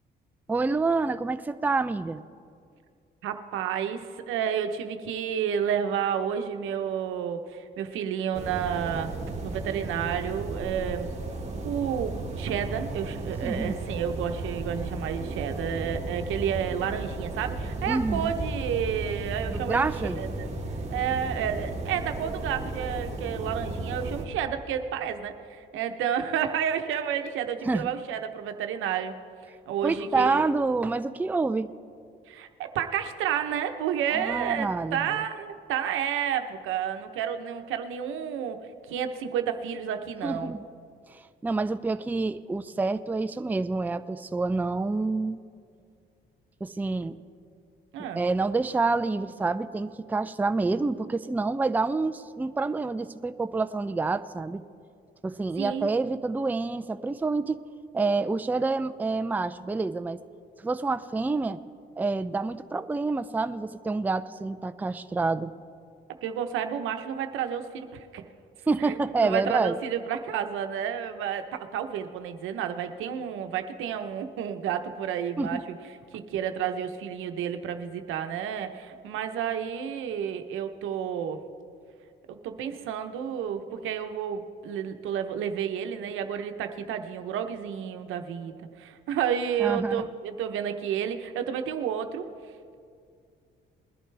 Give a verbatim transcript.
Oi, Luana, como é que você tá, amiga? Rapaz, é, eu tive que levar hoje meu, meu filhinho na, no veterinário. É, o Cheddar, eu, é, é, sim, eu gosto, eu gosto de chamar de Cheddar. É, é que ele é laranjinha, sabe? É a cor Uhum. de. Eu Do chamo ele de Garfield? Cheddar. É, é, é da cor do gato, que é, que é laranjinha. Eu chamo de Cheddar porque parece, né? Então, aí eu chamo ele de Cheddar. Eu tive que levar o Cheddar pro veterinário hoje que. Coitado, mas o que houve? É pra castrar, né? Porque Ah, tá, tá na época. Não quero, não quero nenhum quinhentos e cinquenta filhos aqui, não. não, mas o pior é que o certo é isso mesmo, é a pessoa não, tipo assim, é Ah, não deixar livre, sabe? Tem que castrar mesmo, porque senão vai dar um, um problema de superpopulação de gatos, sabe? Tipo assim, e até sim. evita doença, principalmente é, o cheddar é, é macho, beleza, mas se fosse uma fêmea, é, dá muito problema, sabe? Você ter um gato sem estar castrado. É porque eu saiba, o macho não vai trazer os filhos pra casa. É Não vai trazer os verdade. filhos pra casa, né? Vai- ta- talvez, não vou nem dizer nada. Vai que tem um, vai que tenha um, um gato por aí, macho, que queira trazer os filhinhos dele pra visitar, né? Mas aí eu tô. Eu tô pensando, porque aí eu vou, le- tô, levo- levei ele, né? E agora ele tá aqui, tadinho, groguezinho da vida. Aí eu tô, eu tô vendo aqui ele. Eu também tenho outro.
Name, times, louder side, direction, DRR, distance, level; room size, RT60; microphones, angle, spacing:
voice 1, 0.5-2.2 13.4-13.8 17.9-18.3 19.5-20.2 27.7-27.9 29.8-31.7 34.1-35.2 40.2-40.6 41.1-45.4 46.6-47.2 48.1-54.6 55.2-57.6 57.9-60.2 60.6-61.6 62.0-65.5 68.7-69.8 75.4-75.6 89.6-90.0, right 3 dB, 10° right, 10 dB, 0.4 m, -27 dB
voice 2, 3.2-9.1 9.4-11.1 11.6-20.5 20.9-29.2 29.7-30.4 32.3-38.6 38.9-40.5 47.9-48.2 55.6-55.9 66.2-68.2 68.8-75.6 76.1-81.4 82.3-92.3, right 8 dB, 90° right, 7 dB, 0.8 m, -31 dB
sound 1, 8.3-24.3, right 2 dB, 35° right, 1.8 m, -34 dB
21.0 x 11.0 x 3.3 m, 2.3 s
cardioid pair, 90°, 20 cm